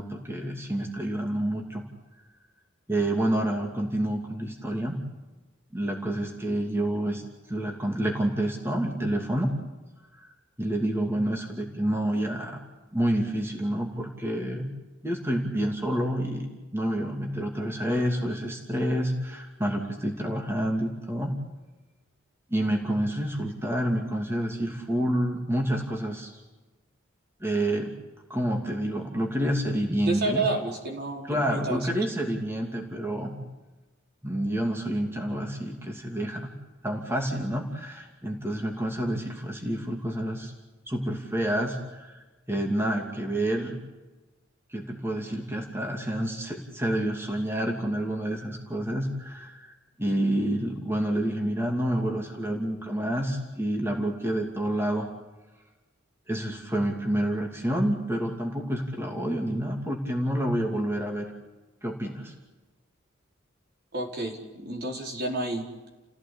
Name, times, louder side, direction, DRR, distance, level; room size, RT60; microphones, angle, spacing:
voice 1, 0.0-1.8 2.9-5.0 5.7-7.2 7.5-9.5 10.1-10.3 10.6-12.6 12.9-14.7 15.0-16.5 16.7-21.3 22.5-26.4 27.4-27.9 28.3-30.4 31.3-33.4 34.2-36.5 36.8-40.5 40.9-42.2 42.5-43.8 44.7-55.1 56.3-61.3 61.8-62.3, right 1 dB, 10° right, 1 dB, 2.7 m, -28 dB
voice 2, 30.1-31.9 63.9-65.7, right 2 dB, 55° right, 1 dB, 4.7 m, -30 dB
30.0 x 16.5 x 8.7 m, 1.2 s
head